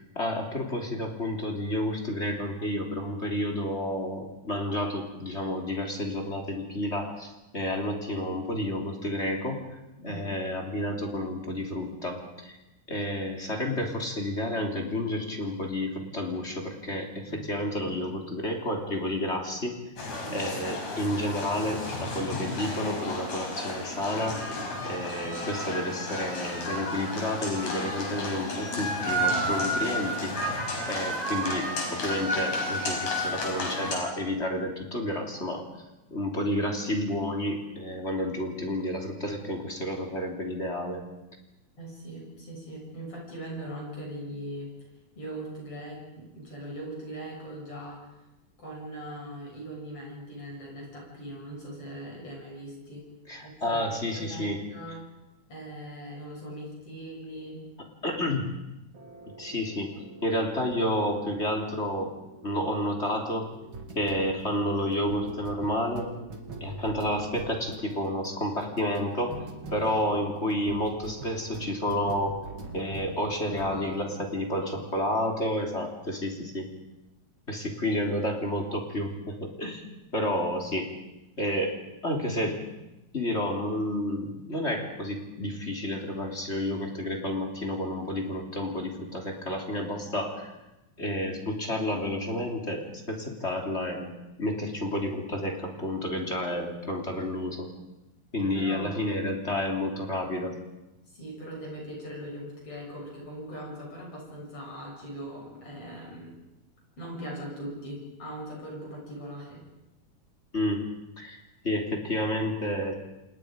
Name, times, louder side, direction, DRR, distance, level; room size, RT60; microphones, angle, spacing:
voice 1, 0.0-9.6 10.0-12.6 12.9-19.8 20.3-24.4 24.8-30.6 30.9-35.6 36.1-41.1 53.3-54.6 58.0-58.5 59.4-62.1 62.4-63.5 63.9-66.2 66.6-69.4 69.7-72.4 72.7-76.7 77.5-79.8 80.1-80.9 81.4-81.8 82.0-82.6 83.1-90.5 91.0-94.1 94.4-97.7 98.3-100.6 110.5-112.9, left 1 dB, 20° left, 1 dB, 3.3 m, -30 dB
voice 2, 10.0-10.3 17.2-17.5 17.8-18.0 20.3-20.4 41.8-44.7 45.2-48.1 48.6-53.1 53.4-53.8 54.1-55.1 55.5-57.6 69.7-70.1 72.7-73.1 73.5-74.2 74.6-74.8 98.4-98.9 101.1-106.3 107.0-109.6, right 1 dB, 50° left, -2 dB, 8.0 m, -40 dB
sound 1, 20.0-34.0, left 1 dB, 70° left, 6.4 m, -32 dB
sound 2, 58.9-73.2 73.5-73.9, right 2 dB, 45° right, 2.6 m, -43 dB
28.5 x 28.0 x 5.2 m, 0.96 s
omnidirectional pair, 3.4 m